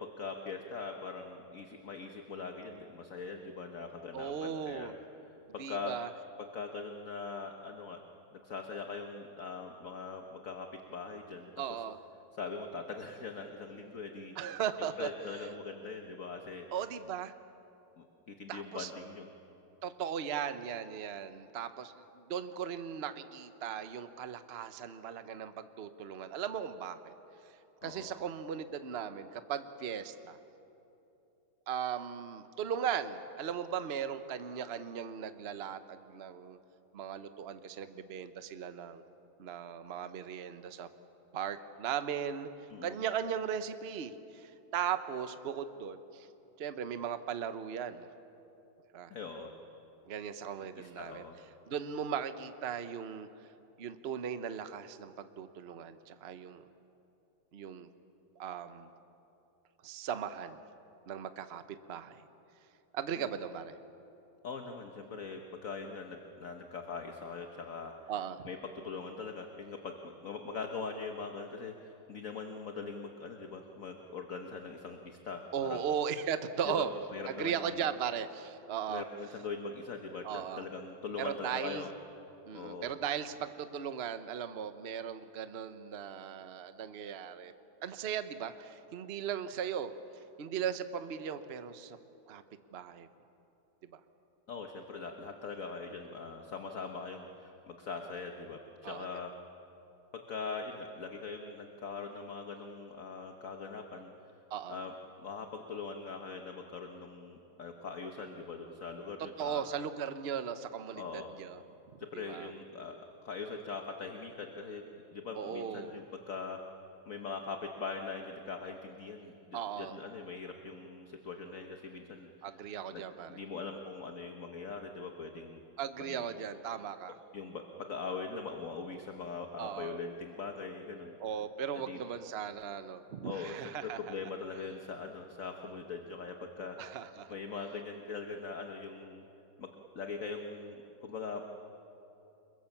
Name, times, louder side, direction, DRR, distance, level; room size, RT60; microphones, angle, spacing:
voice 1, 0.0-4.9 5.5-6.0 6.4-8.0 8.3-11.5 12.4-14.4 15.0-16.6 18.0-19.3 27.8-28.1 42.7-43.0 49.1-49.5 50.8-51.4 63.2-63.3 64.4-67.9 68.5-75.8 76.8-77.8 78.9-81.9 82.5-82.9 94.5-99.3 100.1-104.1 104.7-104.9 105.2-109.6 111.0-111.3 112.0-113.0 113.2-114.8 115.1-116.6 117.1-122.6 122.9-123.0 123.3-125.6 126.0-126.3 127.3-131.2 131.7-132.0 133.2-133.6 133.8-137.0 137.3-139.2 139.6-141.4, left 4 dB, 45° left, 4 dB, 1.4 m, -42 dB
voice 2, 4.1-5.0 5.6-6.1 11.6-12.0 14.4-15.1 16.7-17.3 18.5-18.9 19.8-27.1 27.4-30.4 31.7-36.6 36.9-39.0 39.4-40.9 41.3-42.5 42.8-46.3 46.6-48.1 48.9-49.1 50.1-51.2 51.7-53.3 53.8-56.6 57.5-57.9 58.4-58.9 59.8-60.6 61.1-62.2 62.9-63.7 68.1-68.5 75.5-76.9 77.3-79.0 80.2-80.6 81.2-81.9 82.5-87.5 87.8-89.9 90.4-92.0 92.3-92.4 92.7-93.1 93.9-94.0 98.8-99.1 104.5-104.8 109.2-111.6 111.9-112.5 115.3-116.0 119.5-120.0 122.4-123.4 125.8-127.1 129.6-130.0 131.2-134.0 136.8-137.4, right 8 dB, 50° right, 10 dB, 0.7 m, -38 dB
29.0 x 22.5 x 7.2 m, 2.9 s
omnidirectional pair, 2.4 m